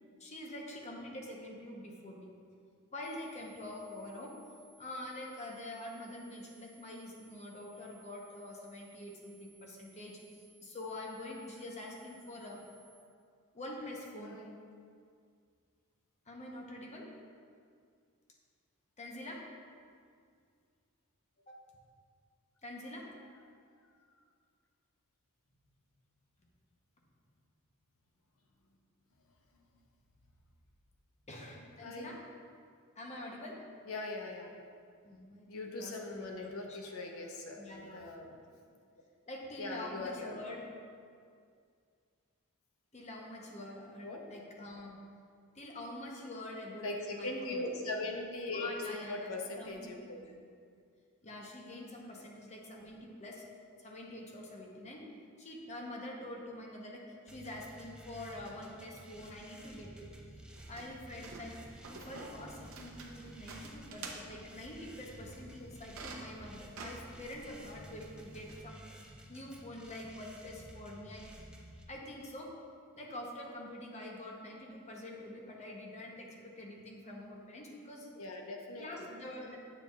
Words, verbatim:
She is like she completed second P U before me. While they came to her home, uh, like uh, the, her mother mentioned like my uh, daughter got uh, seventy-eight something percentage. So I'm going. She is asking for uh, one plus phone. Am I not audible? Tanzila, Tanzila. Tanzila, Hi. am I audible? Yeah, yeah, yeah. Mm, I Due think to lost some uh, network connection. issue, I guess. Yeah, yeah, yeah. Uh, Like till yeah, how you much you are. heard? Till how much you are heard? What? Like uh, till how much you heard Like about my second P U, daughter? Ah, seventy-eight yeah, yeah, somewhat yeah. percentage you Some, told. yeah, she gained some percentage like seventy plus, seventy-eight or seventy-nine. She, her mother told to my mother like she is asking for uh, one plus phone. I need to get it. I felt like if I pass ninety percent, like ninety plus percentage, I think my mother, my parents are not going to get some new phone like one plus phone. Like I think so. Like after completing, I got ninety-two percent only, but I did not expect anything from our parents because Yeah, yes, definitely. the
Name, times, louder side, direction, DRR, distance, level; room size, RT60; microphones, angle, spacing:
voice 1, 0.2-2.3 2.9-4.3 4.8-10.2 10.6-12.6 13.5-14.4 16.3-17.1 19.0-19.4 21.5-21.6 22.6-23.1 31.3-32.2 33.0-33.6 35.0-36.8 37.6-38.4 39.3-40.7 42.9-45.0 45.5-47.6 48.5-50.4 51.2-53.4 53.8-55.1 55.4-60.1 60.7-61.6 61.9-68.8 69.3-71.3 71.9-72.5 72.9-78.1 78.8-79.6, left 1 dB, 30° left, -1 dB, 0.8 m, -46 dB
sound 1, 3.0-13.0, right 3 dB, 25° right, 0.8 m, -64 dB
voice 2, 14.2-14.6 31.8-32.1 33.9-34.5 35.5-38.3 39.6-40.3 44.0-44.2 46.8-50.2 52.2-52.3 78.1-79.1, left 2 dB, 65° left, 2 dB, 0.8 m, -40 dB
sound 2, 57.3-71.9, right 1 dB, 5° right, 0.5 m, -53 dB
sound 3, 60.6-68.6, right 3 dB, 65° right, 0.7 m, -50 dB
7.8 x 6.7 x 2.3 m, 2.2 s
head